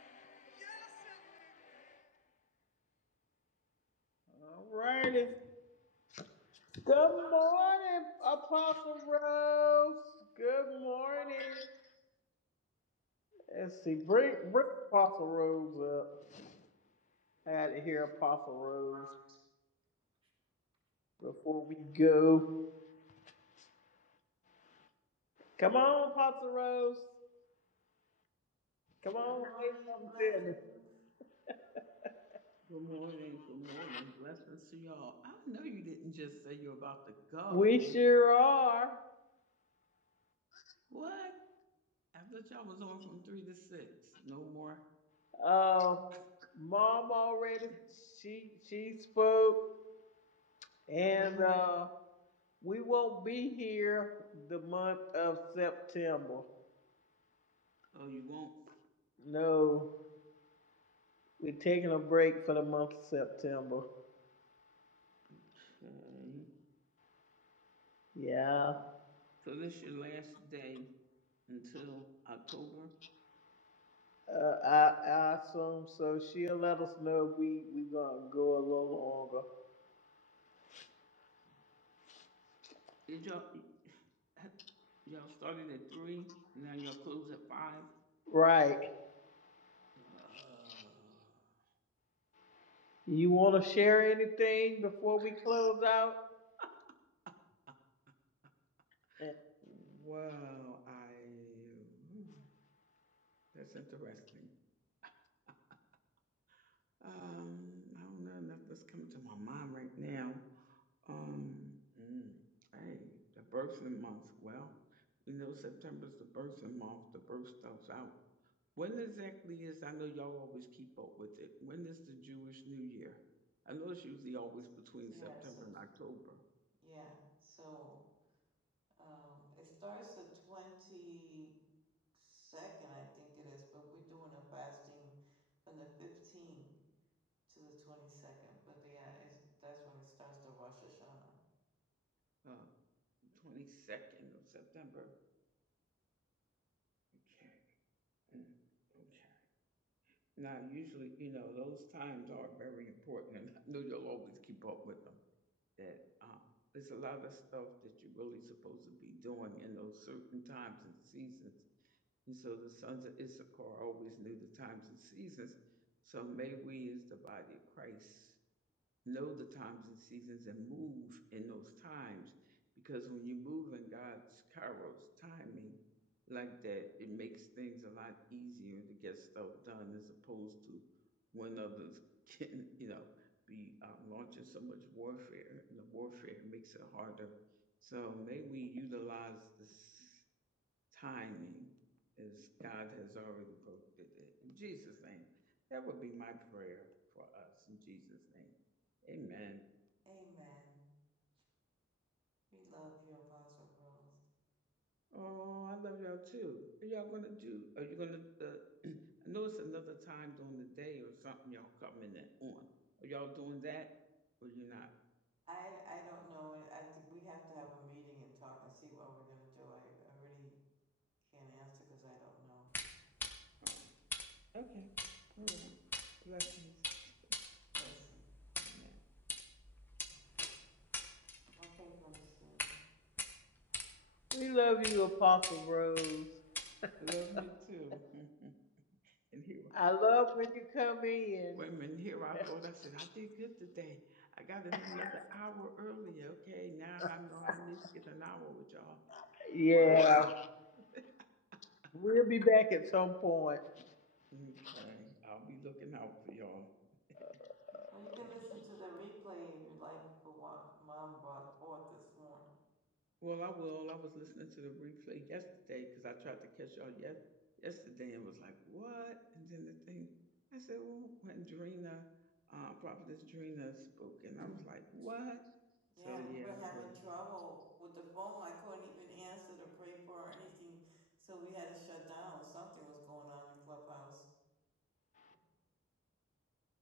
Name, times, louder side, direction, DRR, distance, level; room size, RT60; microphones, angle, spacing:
voice 1, 0.0-2.0 4.4-5.3 6.1-6.3 6.9-10.0 10.4-11.5 13.3-14.6 14.9-16.0 16.3-16.6 17.5-19.0 21.2-22.4 25.6-27.0 29.0-30.5 32.0-32.1 33.7-34.0 37.5-39.0 45.3-46.1 46.5-47.7 48.2-49.6 50.9-51.9 52.6-56.4 59.2-59.9 61.4-63.9 68.1-68.8 74.3-79.4 80.7-80.9 82.1-82.3 82.6-82.7 88.3-88.9 89.4-89.5 89.8-90.8 93.0-96.1 99.2-99.3 234.3-236.3 236.8-236.9 239.7-241.6 242.3-242.4 244.8-245.2 247.0-247.1 247.4-247.6 249.1-250.5 251.9-253.6 254.6-254.8 257.2-257.9, left 3 dB, 40° left, 12 dB, 0.8 m, -32 dB
voice 2, 11.2-11.8 18.9-19.4 29.0-30.8 125.0-125.7 126.8-128.0 129.0-131.5 132.1-136.8 137.5-141.4 200.0-200.9 202.5-204.1 215.5-220.6 221.3-222.7 227.7-228.3 231.6-232.7 257.9-262.6 274.4-274.5 275.9-284.3, right 1 dB, 30° right, -1 dB, 2.9 m, -54 dB
voice 3, 32.7-38.0 40.9-41.4 42.1-44.8 47.7-47.8 51.1-51.5 57.9-58.7 65.3-66.5 69.4-70.9 71.5-72.9 81.5-81.6 83.1-84.0 84.4-84.5 85.1-86.3 86.5-87.9 90.0-91.5 95.2-95.4 96.6-97.0 97.3-97.4 97.7-97.8 99.1-102.5 103.5-104.5 105.0-105.1 105.5-105.6 106.5-106.7 107.0-112.4 112.7-118.1 118.8-123.2 123.7-126.4 142.4-142.7 143.3-145.1 147.3-147.6 148.3-148.5 148.9-149.4 150.4-155.2 155.8-156.4 156.7-161.5 162.3-165.5 166.0-168.3 169.1-172.6 172.8-175.8 176.3-180.8 181.3-182.0 182.3-187.3 187.8-190.2 190.9-191.7 192.2-195.2 195.7-196.9 197.1-198.5 199.0-199.6 205.1-212.7 213.0-213.9 214.4-214.9 223.6-223.9 224.5-224.9 225.4-225.7 226.2-226.7 227.0-227.1 227.8-228.0 228.6-229.0 237.0-238.5 239.0-239.7 241.5-249.0 249.5-250.3 250.7-251.9 254.3-256.7 257.7-257.8 258.2-258.3 263.2-267.2 267.6-270.1 270.5-272.1 272.5-275.5 276.0-276.9, right 2 dB, 45° right, 10 dB, 1.1 m, -49 dB
sound 1, 222.7-222.9 223.2-223.3 223.7-225.1 225.4-225.6 225.9-226.5 226.8-232.8 233.1-233.9 234.3-234.4 234.8-235.0 235.4-235.5 236.0-236.3 236.5-237.5, left 2 dB, 10° left, 1.1 m, -43 dB
16.5 x 16.5 x 3.9 m, 0.97 s
head